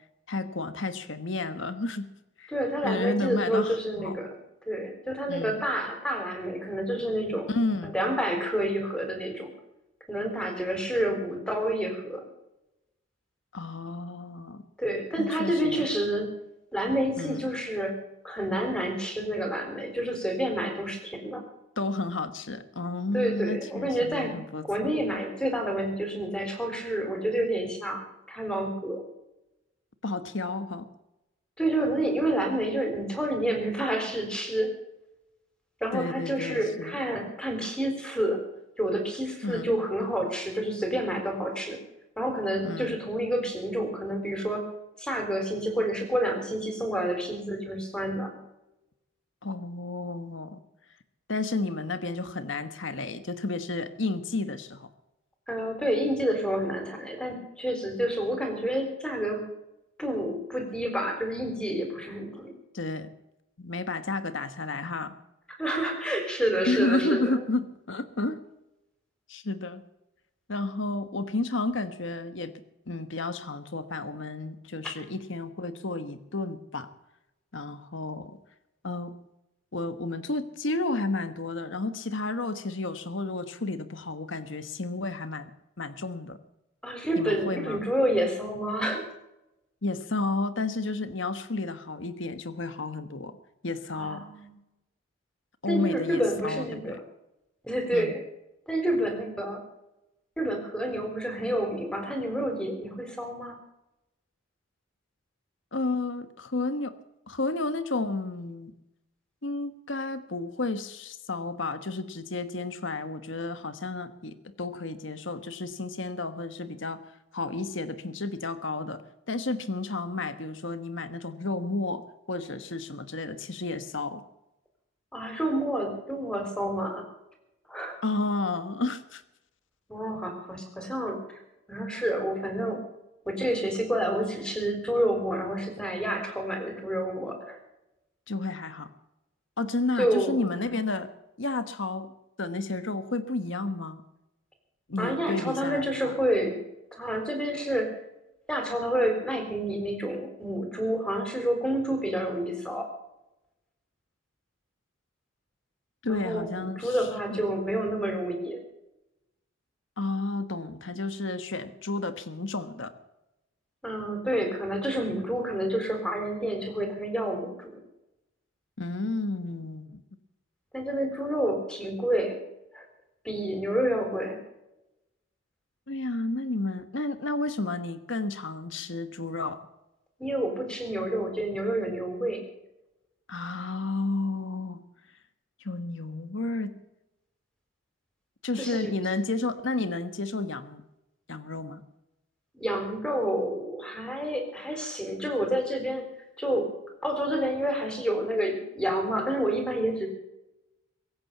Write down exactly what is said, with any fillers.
太广太全面了，对，他两个一直说就是那个，对，就他那个大、嗯、大蓝莓，可能就是那种两百克一盒的那种，嗯、可能打折是五刀一盒。哦，对，但他这边确实蓝莓季就是很难难吃，那个蓝莓、嗯、就是随便买都是甜的，都很好吃。嗯，对对，我感觉在国内买最大的问题就是你在超市，我觉得有点像开盲盒，不好挑哈。对，就是那因为蓝莓就是你超市你也没办法试吃，然后它就是看看批次，有的批次就很好吃，嗯、就是随便买都好吃。然后可能就是同一个品种，嗯、可能比如说下个星期或者是过两个星期送过来的批次就是酸的。哦，但是你们那边就很难踩雷，就特别是应季的时候。呃，对，应季的时候很难踩雷，但确实就是我感觉价格不不低吧，就是应季也不是很低。对，没把价格打下来哈。是的，是的，是的，是的。然后我平常感觉也嗯比较常做饭，我们就是一天会做一顿吧。然后呃我我们做鸡肉还蛮多的，然后其他肉其实有时候如果处理的不好，我感觉腥味还蛮蛮重的。啊，日本日本猪肉也骚吗？也骚，但是就是你要处理的好一点就会好很多。也骚，欧美的也骚，对不对？对对，但日本那个。日本和牛不是很有名吗？它牛肉也也会骚吗？呃，和牛和牛那种应该不会骚吧？就是直接煎出来，我觉得好像也都可以接受，就是新鲜的或者是比较好一些的，品质比较高的。但是平常买，比如说你买那种肉末或者是什么之类的，其实也骚。啊，肉末肉末骚吗？啊。哦，好，好，好像好像是我，反正我这个学期过来，我只吃猪肉末，然后是在亚超买的猪肉末，就会还好。哦，真的，就, 就是你们那边的亚超的那些肉会不一样吗？啊，亚超他们就是会，好像这边是亚超，他会卖给你那种母猪，好像是说公猪比较容易骚。对，好像猪的话就没有那么容易。哦，懂，它就是选猪的品种的。嗯，对，可能就是母猪，可能就是华人店就会他们要母猪。嗯，但这边猪肉挺贵，比牛肉要贵。对呀，那你们那那为什么你更常吃猪肉？因为我不吃牛肉，我觉得牛肉有牛味。哦，有牛味儿。就是你能接受，那你能接受羊羊肉吗？羊肉还还行，就是我在这边就澳洲这边，因为还是有那个羊嘛，但是我一般也只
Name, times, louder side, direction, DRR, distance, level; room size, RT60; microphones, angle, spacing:
voice 1, 0.3-2.1 2.4-2.5 2.8-4.2 5.3-5.6 7.5-8.0 13.5-14.6 15.2-15.9 17.2-17.4 21.8-24.9 30.0-30.9 35.9-37.0 39.4-39.8 42.6-43.0 49.4-50.6 51.3-54.9 62.7-63.1 63.6-65.2 66.7-68.4 69.3-69.8 70.5-72.5 72.9-76.9 77.5-78.4 78.8-79.1 79.7-85.5 85.8-86.4 87.2-87.8 89.8-93.4 93.6-94.2 95.6-97.0 97.9-98.1 105.7-107.0 107.3-108.7 109.4-117.0 117.3-119.0 119.3-124.2 128.0-129.2 138.3-138.9 139.6-141.1 141.4-142.1 142.4-144.0 144.9-146.1 156.0-157.4 160.0-162.9 168.8-170.0 175.9-179.6 183.3-184.8 185.6-186.7 188.4-190.8 191.3-191.8, left 2 dB, 65° left, 11 dB, 1.2 m, -31 dB
voice 2, 2.5-4.4 4.7-7.5 7.8-9.5 10.1-12.3 14.8-16.3 16.7-18.0 18.2-21.4 23.1-24.4 24.6-29.0 31.6-34.7 35.8-38.4 38.8-41.8 42.2-44.7 45.0-48.3 55.5-59.4 60.0-62.5 65.6-67.3 86.8-89.1 93.9-94.5 95.7-97.0 97.6-98.2 98.7-99.6 100.4-103.6 125.1-127.0 127.7-128.0 129.9-131.4 131.7-132.8 133.3-137.6 140.0-140.8 145.0-146.5 146.9-147.9 148.5-152.9 156.1-158.6 163.8-167.7 170.7-172.4 172.7-172.9 173.2-174.4 180.2-182.4 188.6-188.9 192.5-196.0 196.4-196.7 197.0-200.1, right 1 dB, 5° left, 4 dB, 3.8 m, -29 dB
23.0 x 8.8 x 7.2 m, 0.89 s
head